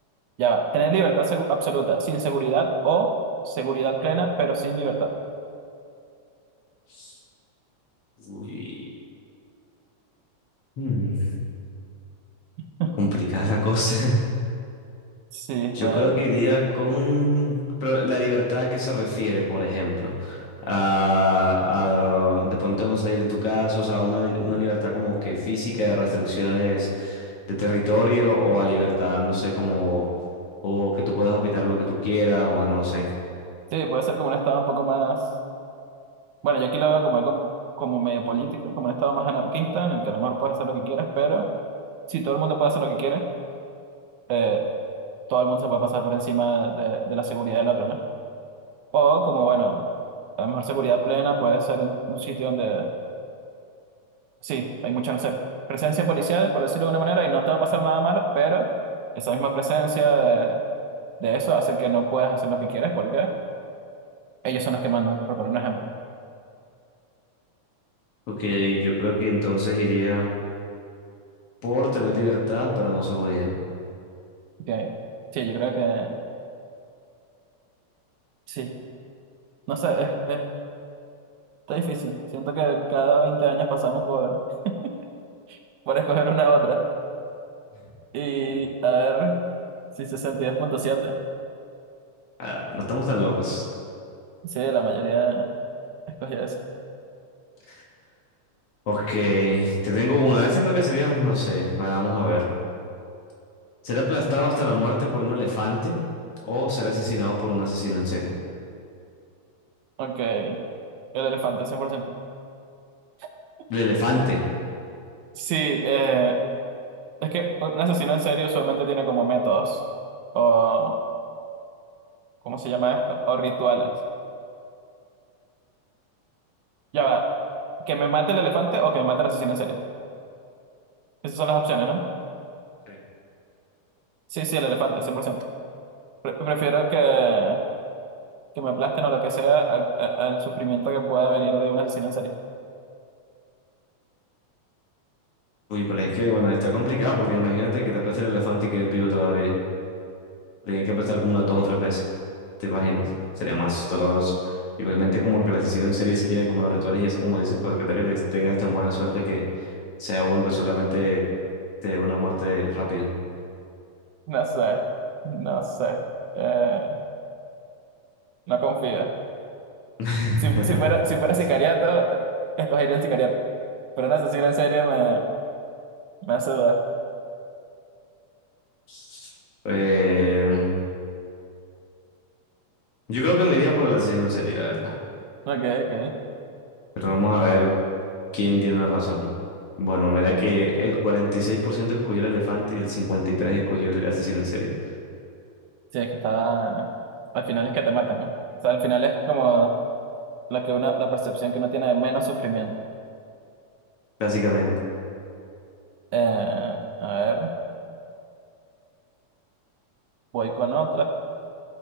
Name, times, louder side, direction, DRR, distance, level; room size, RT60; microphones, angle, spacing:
voice 1, 0.4-3.1 3.5-5.1 12.8-12.9 15.3-16.2 33.7-35.2 36.4-37.5 37.8-41.5 42.1-43.2 44.3-44.6 45.3-48.0 48.9-49.8 50.4-52.9 54.4-55.4 55.7-58.7 59.2-60.6 61.2-63.3 64.4-65.9 74.7-74.9 75.3-76.1 78.5-78.8 79.7-80.5 81.7-84.4 84.6-84.7 85.5-85.6 85.9-86.8 88.1-89.4 90.0-91.1 94.5-95.5 96.2-96.6 110.0-110.6 111.1-112.2 115.4-116.4 117.2-119.8 120.3-120.9 122.5-123.9 126.9-127.3 127.9-129.8 131.2-132.0 134.3-135.4 136.2-137.6 138.6-142.3 164.3-164.9 165.2-166.0 166.4-167.0 168.5-169.1 170.4-172.3 172.6-173.4 174.0-175.2 176.2-176.8 185.5-186.1 195.9-196.9 197.3-198.3 198.6-199.8 200.5-202.7 206.1-207.5 210.3-211.0, right 5 dB, 80° right, 3 dB, 2.3 m, -23 dB
voice 2, 8.2-8.6 10.8-11.4 13.0-14.1 15.7-30.1 30.6-33.1 68.3-70.3 71.6-73.5 92.4-93.6 97.7-97.8 98.9-102.5 103.8-106.0 106.4-108.3 113.7-114.4 132.9-133.0 145.7-149.6 150.6-152.0 152.6-153.0 153.4-159.4 160.0-161.2 161.8-163.1 170.0-170.8 178.9-179.3 179.7-180.8 183.1-184.9 187.0-187.7 188.3-189.3 189.8-194.7 204.2-204.7, left 1 dB, 55° left, -3 dB, 2.3 m, -23 dB
15.0 x 7.8 x 3.3 m, 2.5 s
omnidirectional pair, 3.4 m